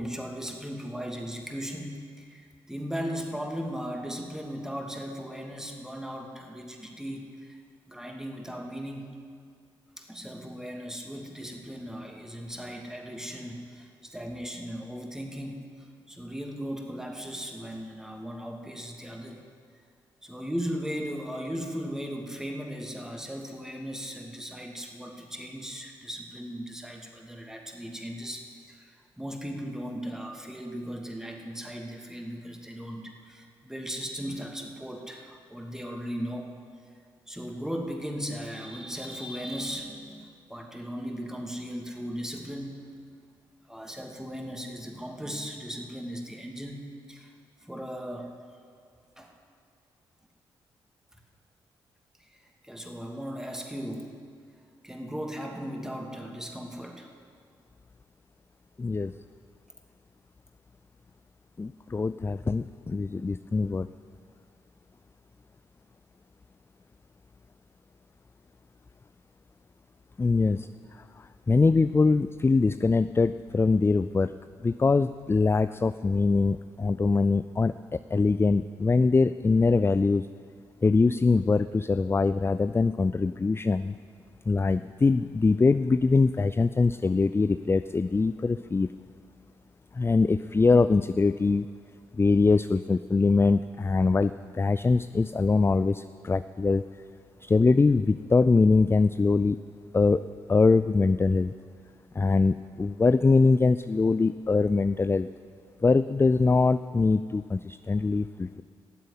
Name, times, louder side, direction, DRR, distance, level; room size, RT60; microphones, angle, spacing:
voice 1, 0.0-7.6 7.9-9.2 10.0-19.4 20.2-36.5 37.3-42.9 43.7-47.3 47.6-48.3 49.2-49.3 52.2-54.2 54.8-57.1, equal, 5° right, 1 dB, 2.6 m, -37 dB
voice 2, 58.8-59.1 61.6-63.9 70.2-70.7 71.2-74.3 74.6-80.3 80.8-84.0 84.5-88.9 89.9-91.7 92.2-96.8 97.4-99.6 99.9-100.2 100.5-101.6 102.1-105.3 105.8-108.6, left 3 dB, 20° left, 13 dB, 0.4 m, -23 dB
14.0 x 7.7 x 9.8 m, 2.2 s
hypercardioid pair, 40°, 11 cm